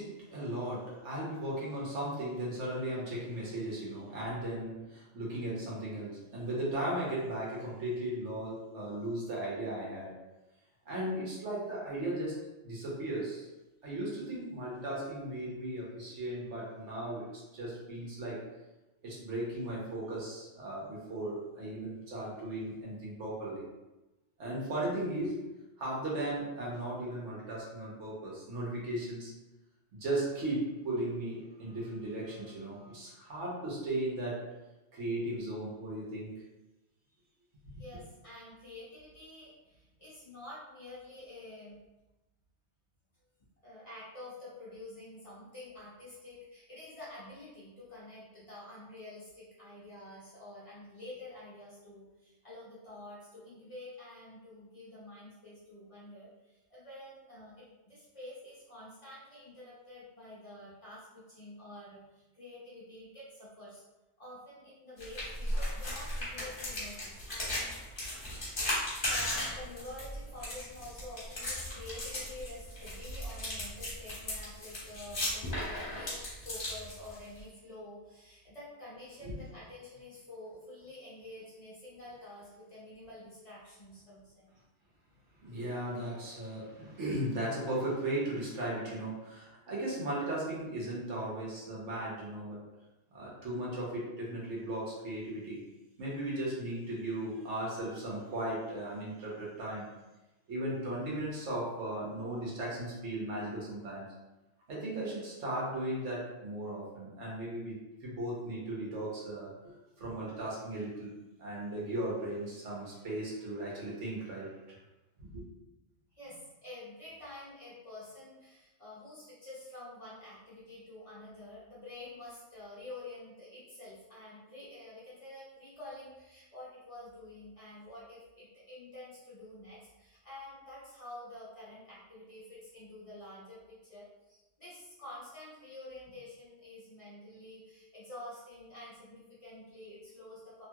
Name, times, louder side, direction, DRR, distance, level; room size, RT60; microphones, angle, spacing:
voice 1, 0.0-10.1 10.8-13.5 13.8-18.4 19.0-23.7 24.4-25.5 25.8-29.3 29.9-34.4 34.9-36.3 37.7-37.8 79.2-79.4 85.4-92.6 93.1-95.7 96.0-99.9 100.5-104.1 104.7-111.1 111.4-114.5 115.2-115.4, right 1 dB, 80° right, -5 dB, 1.3 m, -36 dB
voice 2, 37.8-41.8 43.6-63.8 64.2-67.7 68.4-76.2 76.4-84.5 116.1-140.7, left 1 dB, 30° left, -9 dB, 1.0 m, -49 dB
sound 1, 65.0-77.4, left 1 dB, 45° left, 1.3 m, -36 dB
3.0 x 2.8 x 2.3 m, 1.0 s
omnidirectional pair, 1.2 m